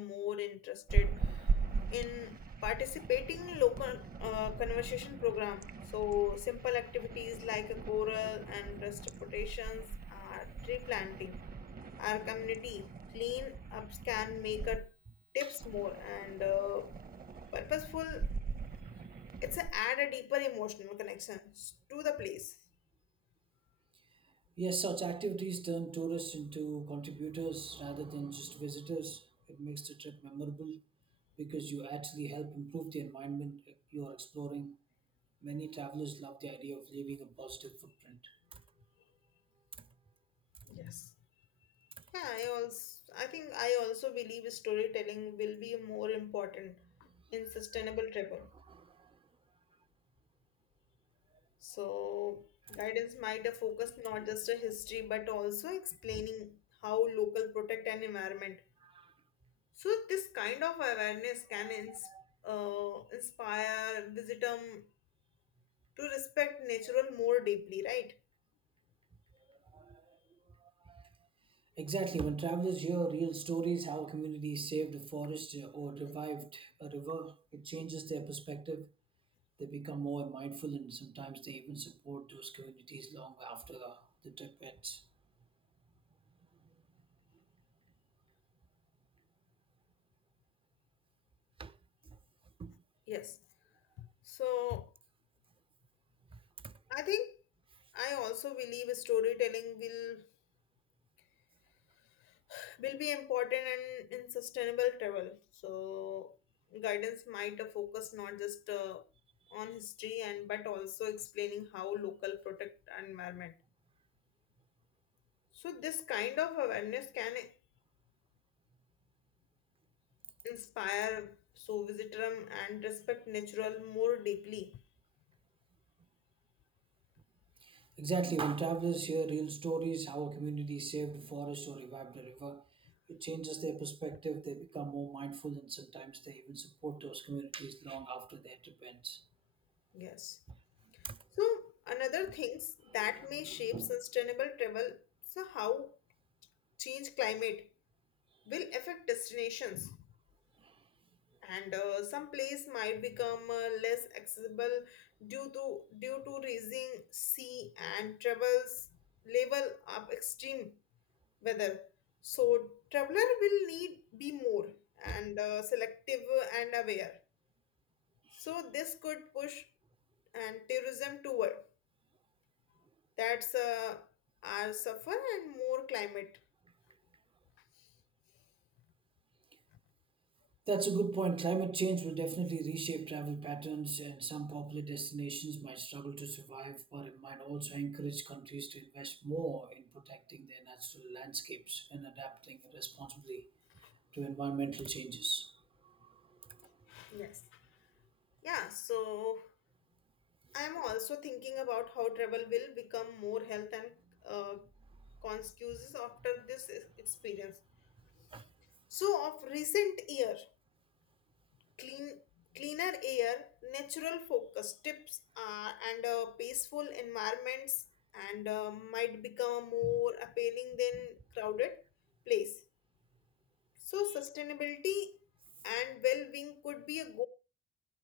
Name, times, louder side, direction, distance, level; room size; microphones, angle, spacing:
voice 1, 0.0-1.5 1.9-11.4 12.0-14.9 15.3-16.9 17.5-18.3 19.4-22.6 40.7-41.1 42.1-46.8 47.3-48.5 51.6-58.6 59.8-62.1 62.4-64.9 66.0-68.1 93.1-93.4 94.0-94.9 96.9-97.4 97.9-100.3 102.5-106.3 106.7-109.0 109.5-113.5 115.6-117.5 120.4-124.8 139.9-140.4 141.4-145.0 145.4-146.0 146.8-147.7 148.5-150.0 151.4-158.8 159.2-160.8 161.4-161.9 162.2-167.2 168.4-169.7 170.3-171.7 173.2-174.1 174.4-176.4 196.9-197.4 198.4-199.5 200.5-204.0 204.2-204.7 205.2-207.6 208.9-210.5 211.8-212.2 212.5-217.8 218.1-221.8 222.3-222.6 223.8-225.2 225.6-227.3, left 13 dB, 90° left, 0.7 m, -37 dB
sound 1, 0.9-14.8 15.6-19.7, right 4 dB, 45° right, 1.4 m, -40 dB
voice 2, 24.6-30.8 31.4-34.8 35.4-38.6 39.8-39.9 47.1-47.2 48.7-49.2 56.1-56.2 58.8-59.1 61.6-62.2 69.5-70.2 70.6-71.1 71.8-78.9 79.6-85.0 91.6-91.8 92.0-92.2 92.6-92.8 96.3-96.8 109.5-109.6 127.6-132.6 133.1-139.2 140.5-140.6 141.0-141.2 143.6-144.0 150.6-150.8 165.1-165.2 168.3-168.5 180.7-193.5 193.7-196.7 208.3-208.5, right 5 dB, 25° right, 0.5 m, -40 dB
16.5 x 12.0 x 3.4 m
cardioid pair, 90°, 20 cm